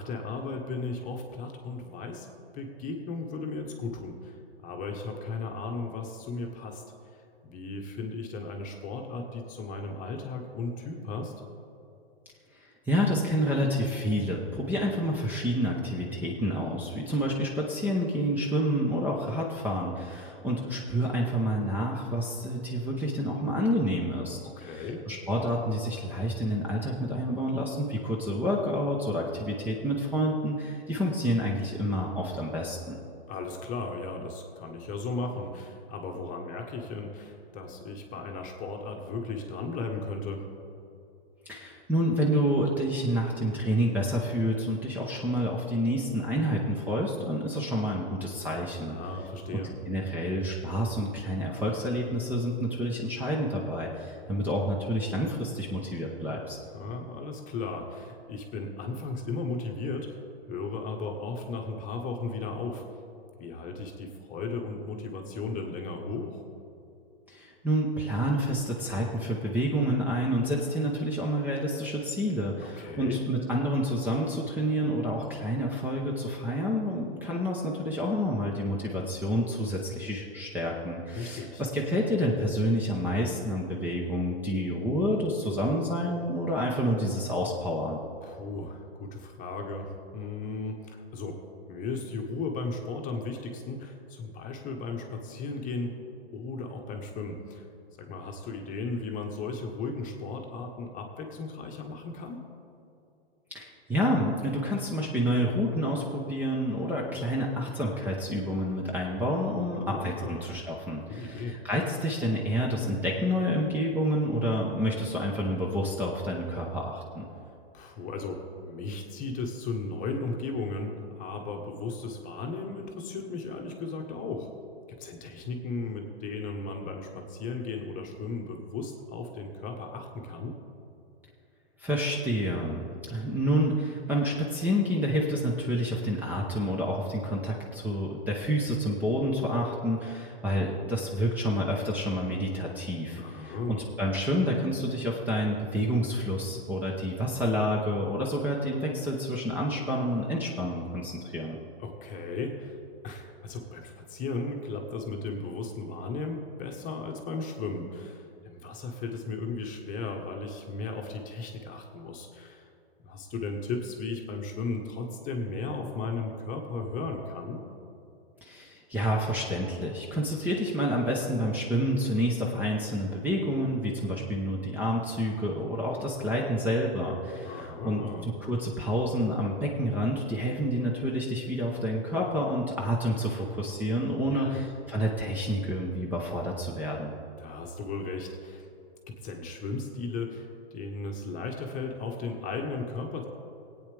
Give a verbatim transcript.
Nach der Arbeit bin ich oft platt und weiß, Begegnung würde mir jetzt gut tun. Aber ich habe keine Ahnung, was zu mir passt. Wie finde ich denn eine Sportart, die zu meinem Alltag und Typ passt? Ja, das kennen relativ viele. Probier einfach mal verschiedene Aktivitäten aus, wie zum Beispiel spazieren gehen, schwimmen oder auch Radfahren. Und spür einfach mal nach, was äh, dir wirklich denn auch mal angenehm ist. Okay. Sportarten, die sich leicht in den Alltag mit einbauen lassen, wie kurze Workouts oder Aktivitäten mit Freunden, die funktionieren eigentlich immer oft am besten. Alles klar, ja, das kann ich ja so machen. Aber woran merke ich denn, dass ich bei einer Sportart wirklich dranbleiben könnte? Nun, wenn du dich nach dem Training besser fühlst und dich auch schon mal auf die nächsten Einheiten freust, dann ist das schon mal ein gutes Zeichen. Ah, Und verstehe. generell Spaß und kleine Erfolgserlebnisse sind natürlich entscheidend dabei, damit du auch natürlich langfristig motiviert bleibst. Ah, alles klar. Ich bin anfangs immer motiviert, höre aber oft nach ein paar Wochen wieder auf. Wie halte ich die Freude und Motivation denn länger hoch? Nun plane feste Zeiten für Bewegungen ein und setz dir natürlich auch mal realistische Ziele. Und Okay. mit anderen zusammen zu trainieren oder auch kleine Erfolge zu feiern, kann das natürlich auch nochmal die Motivation zusätzlich stärken. Richtig. Was gefällt dir denn persönlich am meisten an Bewegung? Die Ruhe, das Zusammensein oder einfach nur dieses Auspowern? Puh, gute Frage. Hm, also, mir ist die Ruhe beim Sport am wichtigsten, zum Beispiel beim Spazierengehen oder auch beim Schwimmen. Sag mal, hast du Ideen, wie man solche ruhigen Sportarten abwechslungsreicher machen kann? Ja, du kannst zum Beispiel neue Routen ausprobieren oder kleine Achtsamkeitsübungen mit einbauen, um Abwechslung zu schaffen. Gute Idee. Reizt dich denn eher das Entdecken neuer Umgebungen oder möchtest du einfach nur bewusster auf deinen Körper achten? Puh, also mich zieht es zu neuen Umgebungen, aber bewusstes Wahrnehmen interessiert mich ehrlich gesagt auch. Gibt es denn Techniken, mit denen man beim Spazierengehen oder Schwimmen bewusst auf den Körper achten kann? Verstehe. Nun, beim Spazierengehen, da hilft es natürlich, auf den Atem oder auch auf den Kontakt zu der Füße zum Boden zu achten, weil das wirkt schon mal öfters schon mal meditativ. Und beim Ah. Schwimmen, da kannst du dich auf deinen Bewegungsfluss oder die Wasserlage oder sogar den Wechsel zwischen Anspannung und Entspannung konzentrieren. Okay. Also beim Spazieren klappt das mit dem bewussten Wahrnehmen besser als beim Schwimmen. Im Wasser fällt es mir irgendwie schwer, weil ich mehr auf die Technik achten muss. Hast du denn Tipps, wie ich beim Schwimmen trotzdem mehr auf meinen Körper hören kann? Ja, verständlich. Konzentriere dich mal am besten beim Schwimmen zunächst auf einzelne Bewegungen, wie zum Beispiel nur die Armzüge oder auch das Gleiten selber. Und so Ah, kurze Pausen am Beckenrand, die helfen dir natürlich, dich wieder auf deinen Körper und Atem zu fokussieren, ohne ja, von der Technik irgendwie überfordert zu werden. da hast du wohl recht. Gibt es denn Schwimmstile, denen es leichter fällt, auf den eigenen Körper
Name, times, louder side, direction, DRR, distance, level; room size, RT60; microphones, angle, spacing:
voice 1, 0.0-2.3 2.5-4.4 4.6-6.8 7.4-11.3 24.6-25.1 33.3-40.4 48.8-49.7 56.7-60.2 60.5-62.8 63.4-66.4 72.6-73.2 81.1-81.6 88.2-91.4 91.7-96.0 96.3-97.6 98.0-102.4 109.7-110.5 111.1-111.6 117.7-124.5 124.9-130.5 143.2-143.8 151.8-152.8 153.0-162.6 163.0-167.6 177.4-178.3 184.3-184.6 187.4-188.7 189.1-193.2, left 3 dB, 25° left, 2 dB, 1.3 m, -36 dB
voice 2, 12.9-33.0 41.5-49.0 49.5-56.6 67.3-88.0 103.5-117.3 131.8-151.6 168.4-178.0 178.5-187.1, equal, 5° right, -2 dB, 1.0 m, -29 dB
18.5 x 8.9 x 3.5 m, 2.7 s
hypercardioid pair, 130°, 32 cm